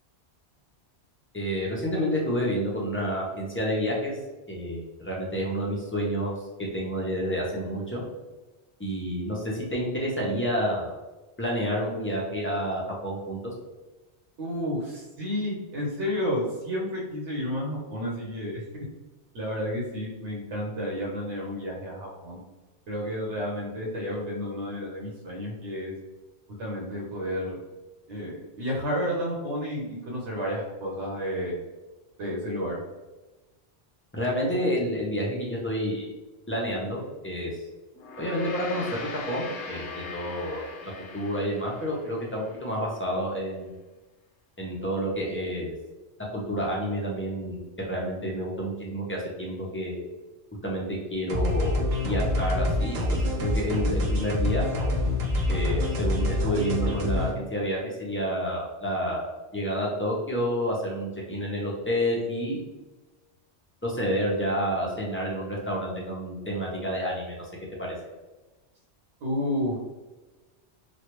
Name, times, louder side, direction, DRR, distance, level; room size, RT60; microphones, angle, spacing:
voice 1, 1.3-4.1 4.5-6.3 6.6-8.0 8.8-10.9 11.4-13.4 34.1-36.0 36.5-37.5 38.2-43.7 44.6-45.7 46.3-47.6 47.8-50.0 50.6-54.6 55.5-62.6 63.8-67.5 67.8-67.9, equal, 15° left, -4 dB, 0.5 m, -29 dB
voice 2, 14.4-18.6 19.3-22.4 22.9-25.9 26.6-27.6 28.1-31.6 32.2-32.8 69.2-69.8, equal, 85° right, -3 dB, 1.1 m, -31 dB
Gong, 37.9-42.6, left 4 dB, 85° left, 0.9 m, -40 dB
sound 1, 51.3-57.3, left 1 dB, 50° right, 0.7 m, -26 dB
3.2 x 2.3 x 2.9 m, 1.1 s
omnidirectional pair, 1.1 m